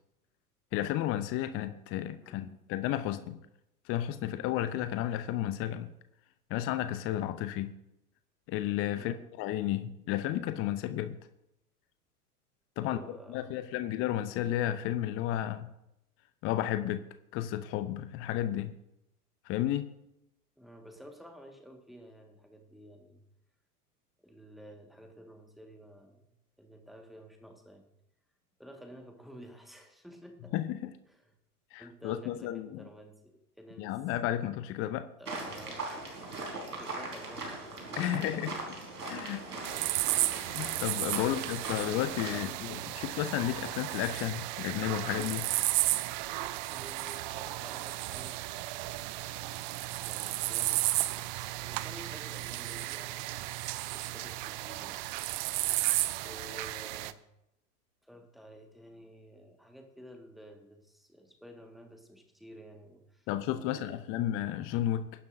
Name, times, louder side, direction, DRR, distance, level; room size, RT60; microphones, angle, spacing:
voice 1, 0.7-3.4 3.9-5.9 6.5-7.7 8.5-11.2 12.8-13.0 13.3-15.7 16.4-17.0 17.3-18.7 19.5-19.9 30.5-30.9 31.7-32.8 33.8-35.1 38.0-38.5 39.1-39.4 40.5-45.5 63.3-65.1, left 12 dB, 30° left, 11 dB, 0.7 m, -32 dB
voice 2, 2.2-2.5 8.9-9.3 12.8-13.6 20.6-23.2 24.2-26.3 26.6-27.9 28.6-30.6 31.1-31.3 31.8-33.9 35.2-36.4 36.7-38.5 39.2-39.6 41.2-41.6 42.3-42.6 46.7-48.4 50.0-53.5 53.9-55.0 56.2-57.3 58.0-63.3 63.5-64.2, equal, ahead, 4 dB, 1.7 m, -51 dB
sound 1, 35.3-42.4, right 3 dB, 75° right, 3.8 m, -40 dB
sound 2, 39.6-57.1, right 18 dB, 30° right, 0.5 m, -34 dB
21.0 x 10.5 x 2.7 m, 0.83 s
figure-of-eight pair, 90°, 47 cm